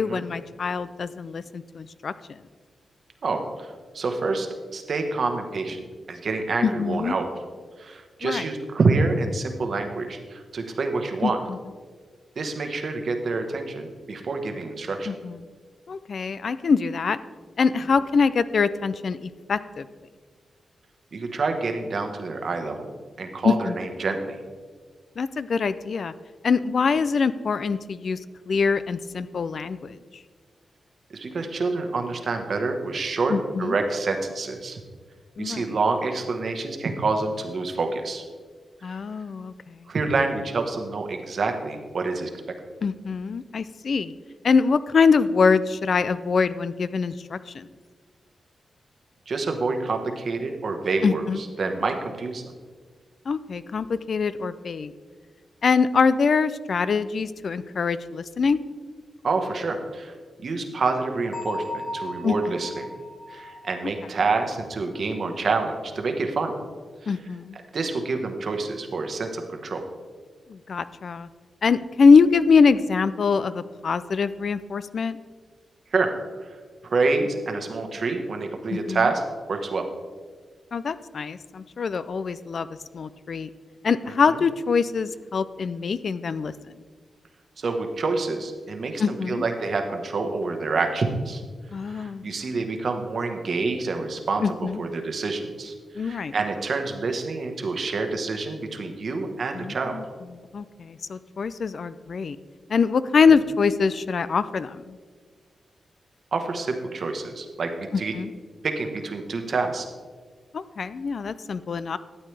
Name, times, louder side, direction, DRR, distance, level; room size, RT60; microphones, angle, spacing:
voice 1, 0.0-2.1 6.6-7.1 8.2-8.5 11.2-11.6 15.1-15.4 15.9-17.2 17.6-19.9 23.4-23.8 25.2-26.1 26.4-28.2 28.5-30.0 33.3-33.8 35.4-35.6 38.8-39.8 42.8-44.1 44.4-47.7 51.0-51.4 53.3-54.9 55.6-58.6 62.2-62.6 67.1-67.6 70.5-71.3 71.6-75.2 78.7-79.1 80.7-82.7 82.9-83.5 83.8-86.5 89.0-89.4 91.7-92.3 94.4-94.8 96.0-96.4 99.5-100.0 100.5-102.4 102.7-105.0 108.1-108.3 110.5-112.0, left 5 dB, 60° left, 15 dB, 0.4 m, -23 dB
voice 2, 3.2-4.5 4.7-5.8 6.1-7.2 7.8-11.4 12.4-15.1 21.1-22.9 23.2-24.4 31.1-34.8 35.4-38.2 38.9-39.0 39.9-42.3 49.3-52.4 59.2-60.1 60.4-62.9 63.3-66.5 67.0-67.1 67.7-69.8 75.9-76.1 76.4-76.6 76.8-79.2 79.5-79.8 84.3-84.4 87.6-91.4 91.9-100.0 106.3-107.7 108.0-108.1 108.6-109.8, right 3 dB, 55° right, 5 dB, 1.2 m, -27 dB
Bell, 61.3-65.0, left 1 dB, 40° left, 1.4 m, -37 dB
12.5 x 8.5 x 3.3 m, 1.5 s
wide cardioid pair, 105°, 0 cm